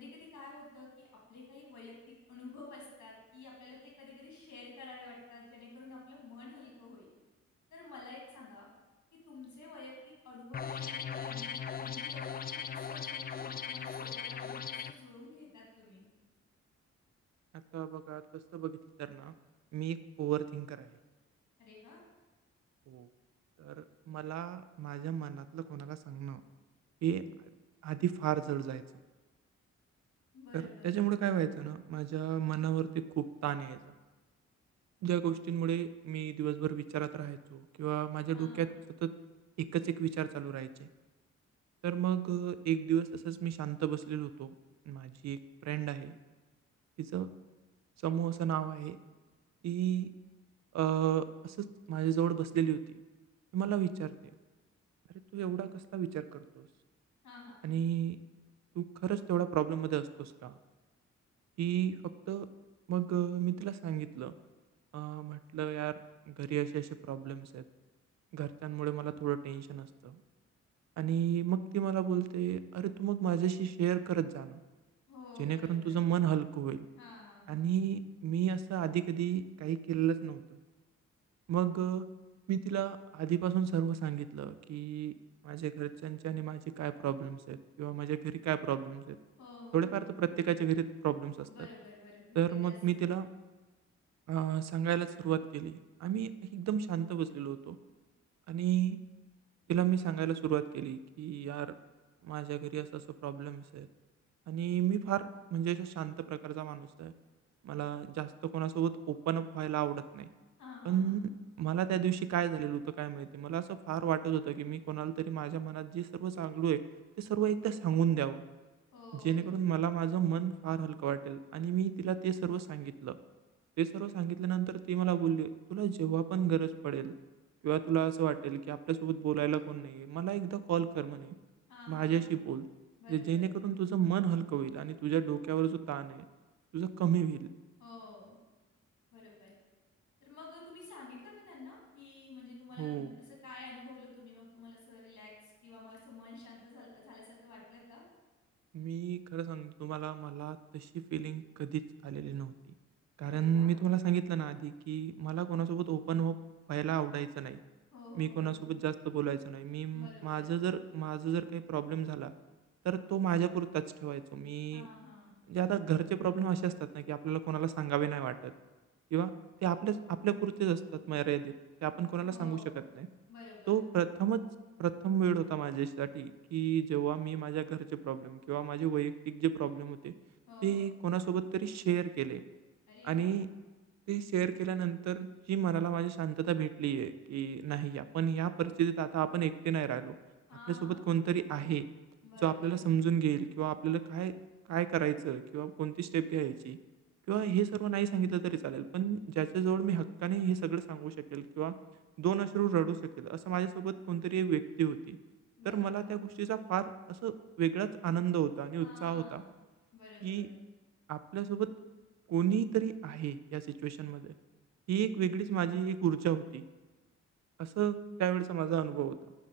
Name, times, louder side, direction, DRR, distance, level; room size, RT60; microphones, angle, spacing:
voice 1, 0.0-7.1 7.7-8.7 9.1-9.9 10.2-16.1 21.6-22.0 30.3-30.9 38.3-38.8 57.2-57.7 75.1-76.1 77.0-77.8 89.4-90.2 91.5-93.0 110.6-111.3 118.9-119.5 131.7-132.4 133.0-133.5 137.8-138.4 139.1-139.5 140.2-148.1 153.2-153.7 157.9-158.7 159.9-160.5 164.7-165.4 172.2-172.9 173.3-173.8 180.5-180.9 182.9-183.4 190.5-191.1 192.2-192.9 205.6-206.2 208.8-209.5 209.9-210.6, left 3 dB, 80° left, -2 dB, 2.1 m, -51 dB
sound 1, 10.5-14.9, left 7 dB, 35° left, 0.4 m, -39 dB
voice 2, 17.7-19.3 19.7-20.9 22.9-23.1 23.6-26.4 27.0-27.3 27.8-28.8 30.5-33.9 35.0-38.7 39.0-39.1 39.6-40.9 41.8-44.5 44.9-46.1 47.0-47.3 48.0-49.0 49.6-50.1 50.7-52.8 53.5-54.1 55.3-56.7 57.6-58.2 58.8-60.5 61.6-62.5 62.9-64.3 64.9-67.6 68.3-70.2 71.0-74.6 75.4-76.9 77.5-80.4 81.5-82.1 82.5-85.1 85.4-89.2 89.7-91.5 92.4-93.3 94.3-97.8 98.5-99.0 99.7-101.7 102.2-103.9 104.5-107.1 107.6-110.3 110.9-111.3 111.6-116.8 117.2-118.4 119.2-123.2 123.8-127.1 127.6-131.4 131.9-132.7 133.1-136.3 136.7-137.5 142.8-143.1 148.7-152.5 153.2-156.4 156.7-157.6 158.2-162.3 162.8-164.9 165.5-168.5 169.1-169.4 169.6-171.5 171.8-173.1 173.7-174.4 174.8-180.1 180.6-182.4 183.0-183.5 184.1-190.1 190.7-191.9 192.4-194.4 194.7-196.8 197.3-201.8 202.2-205.2 205.6-209.4 210.2-210.5 211.1-211.7 212.3-214.3 214.9-216.6 217.6-219.2, right 10 dB, 70° right, 14 dB, 0.4 m, -33 dB
6.0 x 5.3 x 4.9 m, 1.2 s
cardioid pair, 65°, 29 cm